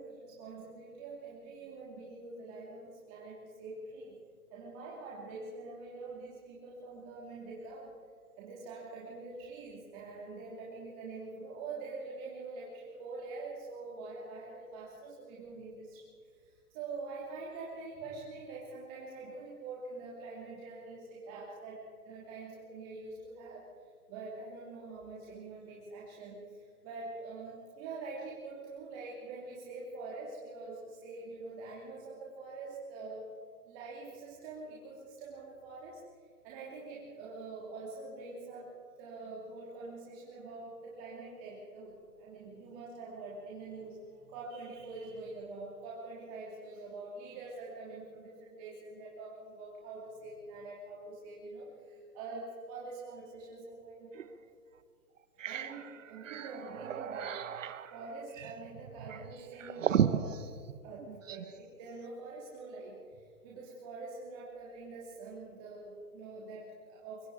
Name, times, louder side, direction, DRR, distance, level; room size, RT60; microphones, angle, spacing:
voice 1, 0.0-4.2 4.5-8.0 8.4-16.1 16.4-23.7 24.1-33.3 33.6-36.0 36.4-54.3 55.3-60.4 60.8-67.3, right 3 dB, 25° right, -5 dB, 3.0 m, -45 dB
sound 1, 54.1-54.3 54.7-54.8 55.2-61.5, right 8 dB, 60° right, 1.2 m, -35 dB
25.0 x 23.5 x 4.9 m, 2.1 s
hypercardioid pair, 160°, 44 cm